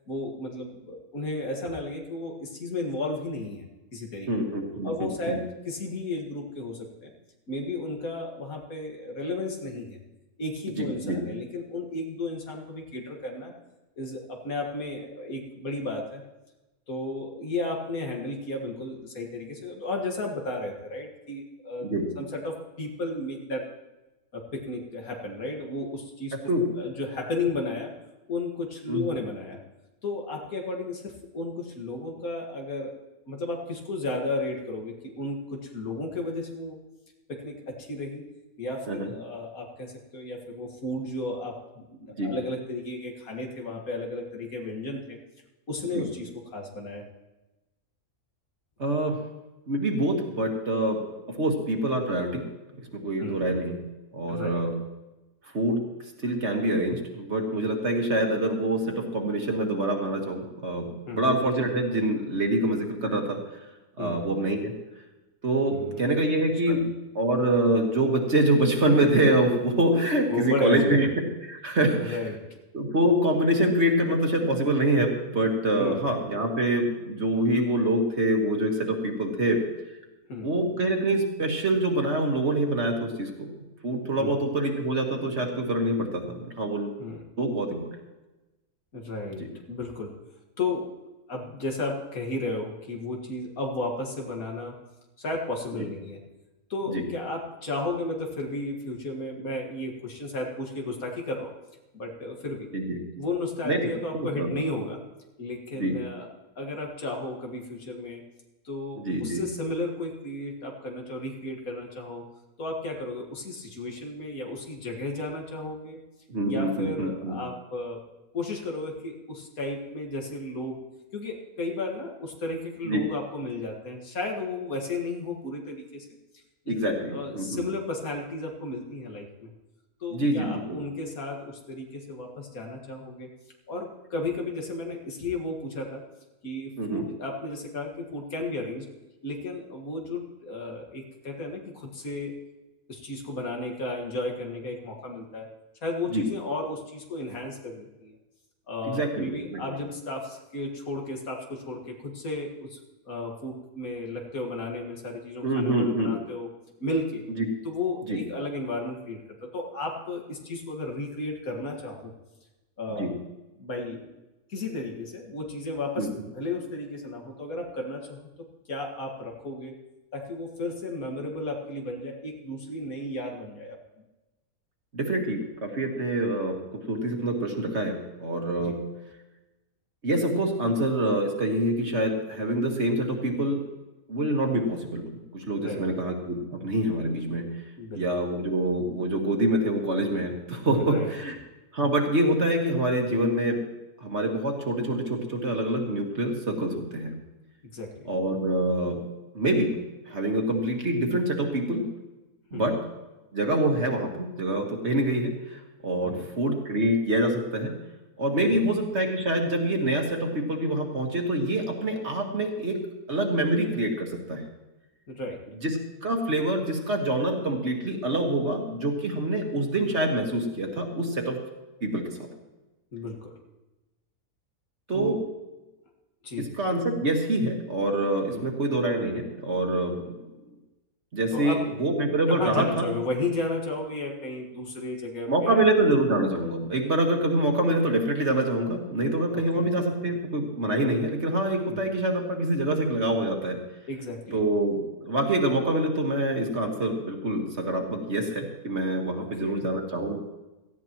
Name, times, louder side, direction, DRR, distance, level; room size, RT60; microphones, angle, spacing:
voice 1, 0.1-4.3 4.8-7.1 7.5-10.0 10.4-13.5 14.0-16.2 16.9-21.9 22.2-23.7 24.3-26.3 26.8-27.9 28.3-29.6 30.0-33.0 33.3-36.8 37.3-38.3 38.6-45.2 45.7-47.1 53.2-53.5 54.3-54.6 61.1-61.3 64.0-64.2 65.7-66.0 66.7-66.8 70.3-71.0 71.9-72.4 75.8-76.0 80.3-80.5 84.2-84.4 87.0-87.2 88.9-90.2 90.6-90.9 91.3-94.8 95.2-96.2 96.7-101.5 101.9-102.7 103.1-105.0 105.4-106.3 106.6-108.2 108.6-112.2 112.6-116.0 116.5-118.0 118.3-120.8 121.1-126.1 126.7-129.5 130.0-133.3 133.7-136.0 136.4-138.9 139.2-142.4 142.9-145.5 145.8-148.2 148.7-152.8 153.1-156.5 156.8-157.2 157.6-162.1 162.8-163.1 163.6-164.1 164.5-168.3 168.7-169.7 170.1-173.8 178.6-178.7 185.6-185.8 187.8-188.0 190.8-191.1 197.7-198.1 202.5-202.7 206.0-206.3 208.4-208.6 215.1-215.4 222.9-223.4 224.9-225.2 226.2-226.5 228.3-228.4 231.3-231.7 232.3-235.6 239.3-239.6 241.7-241.8 243.9-244.4 249.2-249.5, left 2 dB, 75° left, 1 dB, 2.3 m, -33 dB
voice 2, 4.3-5.4 10.8-11.2 21.8-22.1 26.5-26.6 28.9-29.0 38.9-39.1 42.2-42.3 45.9-46.0 48.8-49.2 49.7-51.0 51.4-52.4 52.9-53.8 54.1-54.7 55.5-55.8 56.2-63.4 64.0-64.7 65.4-66.8 67.2-71.1 71.4-72.2 72.7-79.6 80.4-83.5 83.8-87.0 87.4-87.9 96.9-97.0 102.7-103.0 103.6-103.8 104.1-104.5 105.8-106.0 109.0-109.4 116.3-117.4 122.9-123.0 126.7-127.7 130.1-130.8 136.8-137.0 146.1-146.2 148.8-149.8 155.4-156.1 157.4-157.5 158.1-158.2 163.0-163.1 166.0-166.1 174.9-178.8 180.0-183.6 184.1-185.0 185.3-187.5 187.9-191.3 191.7-193.6 194.0-197.1 198.1-199.0 199.3-199.7 200.1-201.8 202.5-202.8 203.3-205.6 205.8-207.7 208.2-212.8 213.1-214.4 215.6-215.7 216.0-221.4 221.8-222.3 224.9-225.2 226.6-230.1 231.1-232.9 235.3-243.6 244.3-250.2, right 1 dB, 50° right, 2 dB, 1.9 m, -25 dB
17.5 x 14.0 x 3.0 m, 1.0 s
omnidirectional pair, 1.5 m